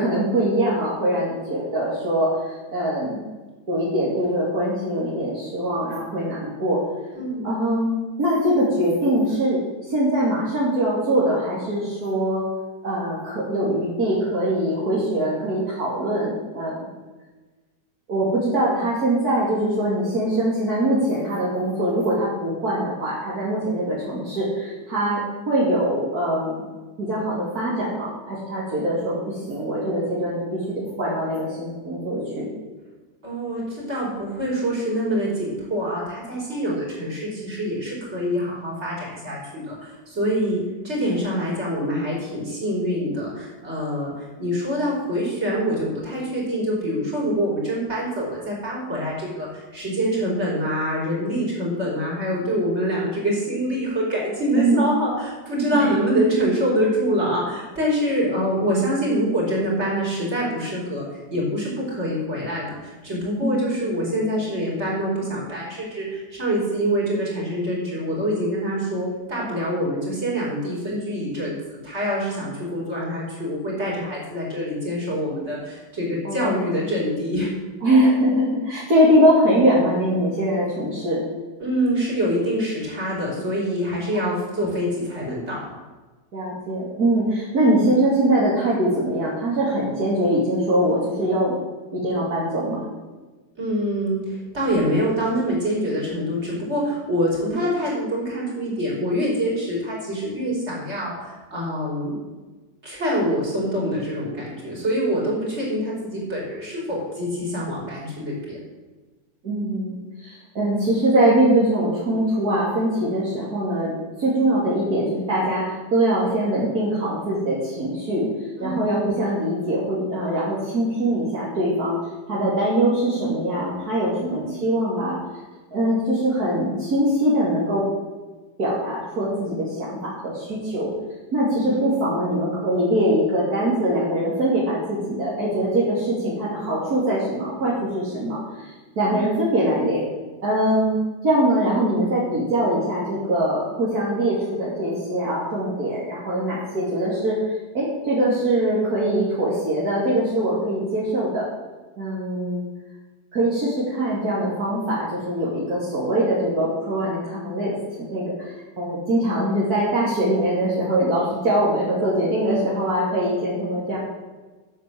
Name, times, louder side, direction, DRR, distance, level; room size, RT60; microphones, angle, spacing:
voice 1, 0.0-3.2 3.7-6.8 7.4-9.6 9.9-12.4 12.8-16.9 18.1-26.6 27.0-32.5 54.6-54.9 55.7-55.9 63.4-63.6 76.2-76.8 77.8-81.2 84.1-84.2 86.3-91.5 91.9-92.9 109.4-118.3 118.6-122.0 122.3-125.2 125.7-127.9 128.6-130.9 131.3-140.0 140.4-140.9 141.2-147.4 147.7-151.5 152.0-152.6 153.3-157.7 158.1-158.3 158.8-164.0, right 1 dB, 60° right, -8 dB, 3.4 m, -22 dB
voice 2, 7.1-7.5 33.2-40.6 40.8-61.0 61.3-77.5 81.6-85.7 93.6-102.2 102.8-108.6 118.6-118.9 124.2-124.6 131.7-132.0 139.0-139.4, equal, 35° right, -5 dB, 5.1 m, -25 dB
10.5 x 8.0 x 7.8 m, 1.3 s
omnidirectional pair, 1.9 m